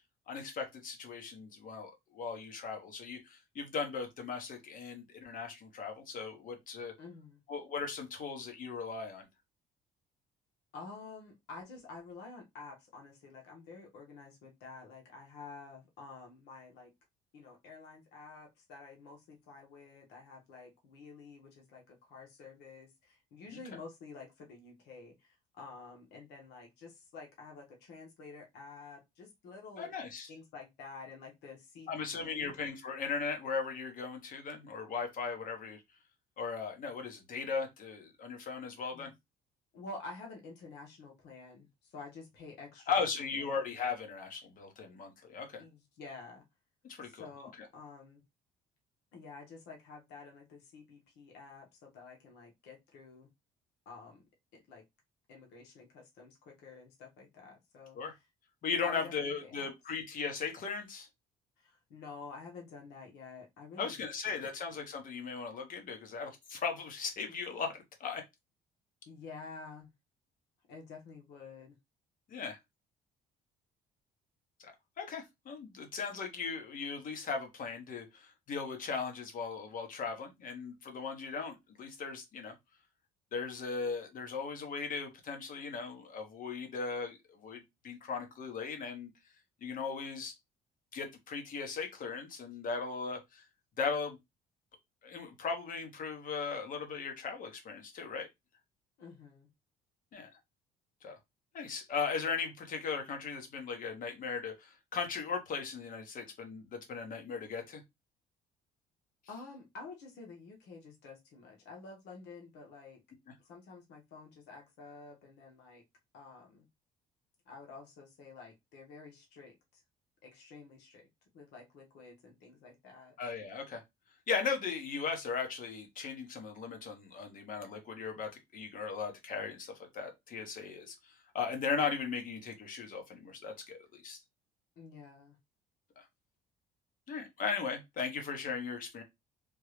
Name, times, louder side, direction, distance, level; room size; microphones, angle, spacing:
voice 1, 0.3-6.9 7.5-9.3 23.5-23.6 29.8-30.3 31.9-35.8 36.4-39.1 42.9-45.6 46.9-47.3 58.0-58.1 58.6-61.1 63.8-68.2 72.3-72.6 74.6-82.5 83.3-89.1 89.6-90.3 90.9-93.4 93.8-94.2 95.0-98.3 100.1-100.3 101.0-101.2 101.5-107.8 123.2-123.8 124.3-134.2 136.0-136.1 137.1-139.0, left 5 dB, 55° left, 1.2 m, -38 dB
voice 2, 7.0-7.4 10.7-16.9 17.3-29.9 30.3-32.5 38.9-39.1 39.7-43.5 45.6-46.4 47.0-48.2 49.1-53.3 53.8-54.2 54.5-54.8 55.3-58.0 58.8-59.7 61.6-64.5 69.1-69.9 70.7-71.7 99.0-99.5 109.3-113.0 113.4-115.8 116.1-116.7 117.5-119.6 120.2-121.1 121.3-123.1 134.8-135.4, left 4 dB, 85° left, 1.2 m, -50 dB
3.6 x 2.3 x 3.2 m
cardioid pair, 110°, 17 cm